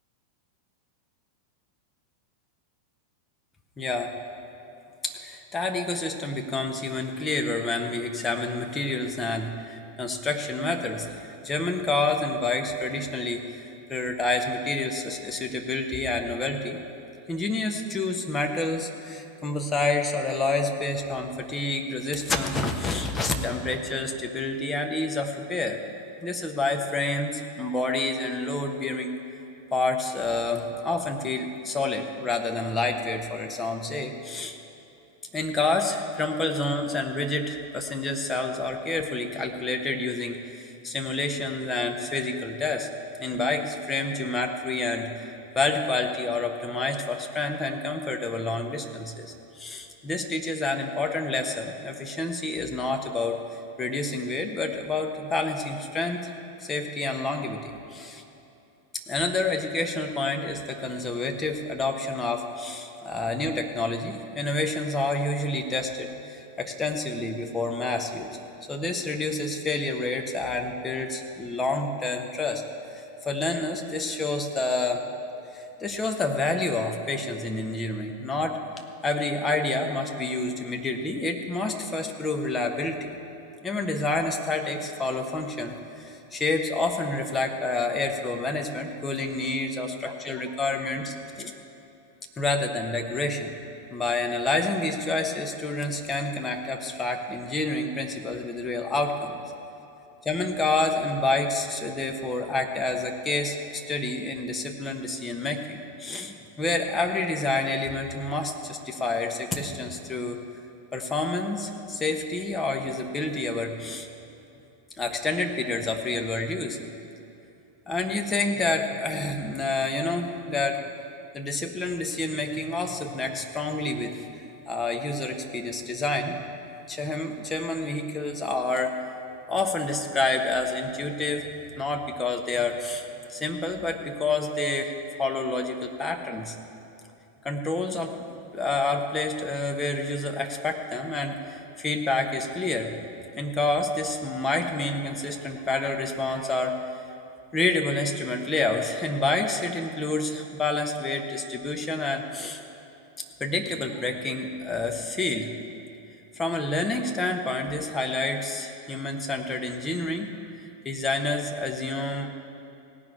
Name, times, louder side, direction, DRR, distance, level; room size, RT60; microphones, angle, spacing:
voice 1, 3.8-4.2 5.0-16.8 17.3-25.8 26.2-29.1 29.7-34.6 35.3-42.9 43.2-45.1 45.5-53.4 53.8-56.3 56.7-58.2 58.9-68.4 68.7-72.6 72.9-75.0 75.5-78.6 79.0-83.1 83.6-91.5 92.4-93.5 93.9-99.4 100.2-110.4 110.9-114.1 115.0-116.8 117.9-120.8 121.3-124.2 124.7-126.5 126.9-129.1 129.5-131.5 131.8-133.0 133.3-134.9 135.2-136.6 137.4-143.0 143.3-146.8 147.5-152.6 153.4-155.5 156.3-162.3, left 2 dB, 15° left, 3 dB, 1.2 m, -28 dB
16.5 x 6.1 x 8.8 m, 2.8 s
figure-of-eight pair, 90°, 0 cm